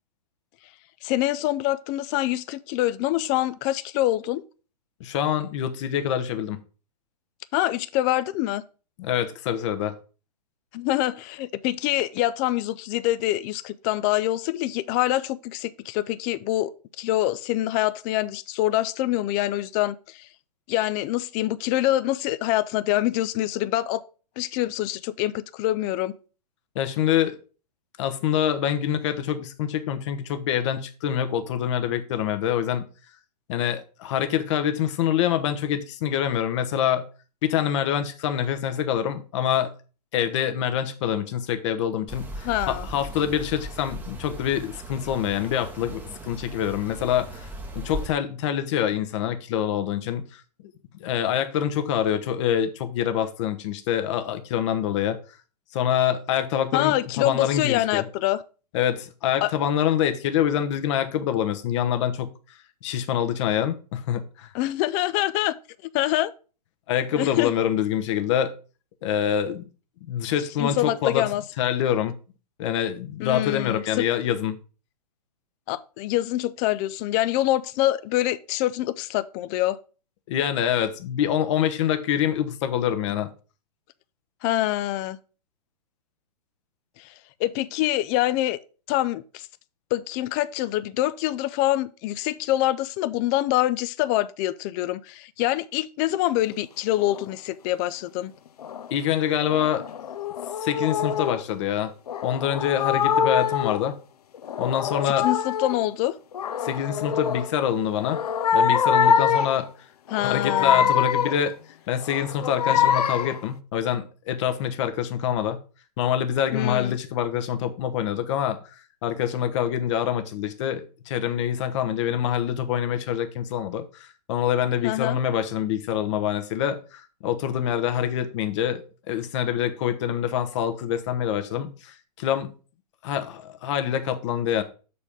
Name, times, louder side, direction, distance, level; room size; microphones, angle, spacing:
voice 1, 1.0-4.4 7.5-8.6 10.7-16.7 17.0-20.3 20.7-24.0 24.4-26.1 42.4-42.9 56.7-58.4 59.4-59.5 64.5-65.6 65.9-66.3 67.2-67.5 70.6-71.4 73.2-74.1 75.7-79.8 84.4-85.2 87.0-87.1 87.4-88.6 88.9-89.5 89.9-98.3 105.1-106.2 110.1-110.9 116.5-117.0 124.8-125.2, left 15 dB, 25° left, 0.3 m, -25 dB
voice 2, 5.0-6.6 9.0-9.9 26.7-27.3 28.0-32.8 33.5-37.0 37.4-39.7 40.1-47.5 47.7-50.2 51.0-55.2 55.7-58.0 58.7-62.3 62.8-64.5 66.9-68.5 69.0-69.6 70.1-71.3 71.6-72.1 72.6-74.6 80.3-83.3 98.9-99.8 100.6-101.9 102.2-104.0 104.6-105.3 106.6-108.2 108.5-109.7 110.2-111.5 111.9-115.6 116.0-118.6 119.0-123.8 124.3-128.8 129.1-132.5 133.0-134.6, left 9 dB, 45° left, 1.0 m, -25 dB
sound 1, 42.1-48.1, right 1 dB, 10° right, 0.8 m, -38 dB
sound 2, 97.0-97.3 98.6-98.9 99.5-101.4 102.1-103.9 104.3-105.9 106.3-107.5 107.9-109.7 110.1-111.5 112.0-113.4, left 7 dB, 65° left, 0.6 m, -24 dB
7.1 x 4.2 x 5.0 m
figure-of-eight pair, 115°, 21 cm